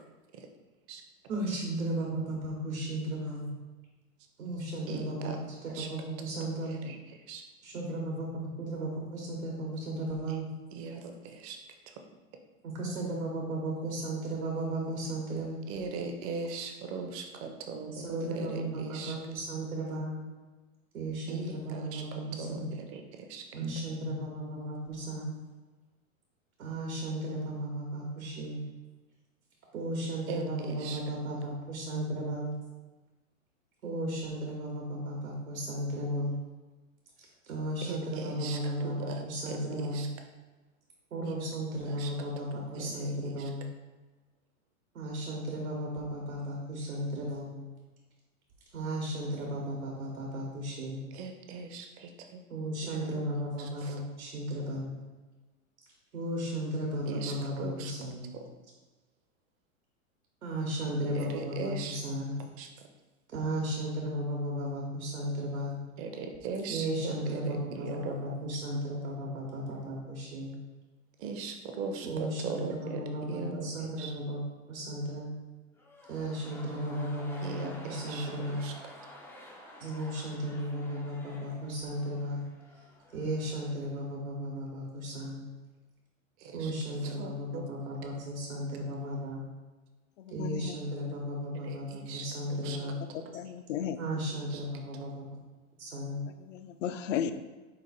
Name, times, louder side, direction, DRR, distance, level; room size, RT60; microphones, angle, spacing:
voice 1, 1.3-3.5 4.4-5.3 5.9-6.8 7.6-10.5 12.6-15.6 17.8-20.2 20.9-22.7 23.5-25.4 26.6-28.6 29.7-32.5 33.8-36.3 37.4-40.1 41.1-43.6 44.9-47.6 48.7-51.0 52.5-54.9 56.1-58.3 60.4-62.3 63.3-65.8 66.7-70.5 72.0-74.4 74.7-75.3 76.1-78.6 79.8-82.4 83.1-85.4 86.5-89.4 90.3-93.0 94.0-95.3 95.8-96.2, right 1 dB, 90° right, -2 dB, 1.1 m, -35 dB
voice 2, 4.9-5.4 5.7-5.9 6.3-7.4 10.3-10.4 10.7-11.9 15.7-19.2 21.3-23.6 30.3-31.0 37.8-40.1 41.9-43.5 51.1-52.4 52.8-53.1 53.6-54.0 57.1-57.9 58.3-58.4 61.1-62.0 62.6-62.7 66.0-68.2 68.5-68.6 71.2-73.0 73.3-74.2 77.4-78.8 86.4-87.7 91.5-92.8 93.2-93.5 94.5-94.6, right 4 dB, 35° right, 5 dB, 0.6 m, -40 dB
sound 1, 75.7-83.8 84.1-84.2, left 1 dB, 5° left, 0.3 m, -51 dB
voice 3, 90.2-90.8 93.3-94.0 96.4-97.3, left 9 dB, 65° left, 10 dB, 0.5 m, -34 dB
5.1 x 2.4 x 4.1 m, 1.2 s
hypercardioid pair, 120°, 41 cm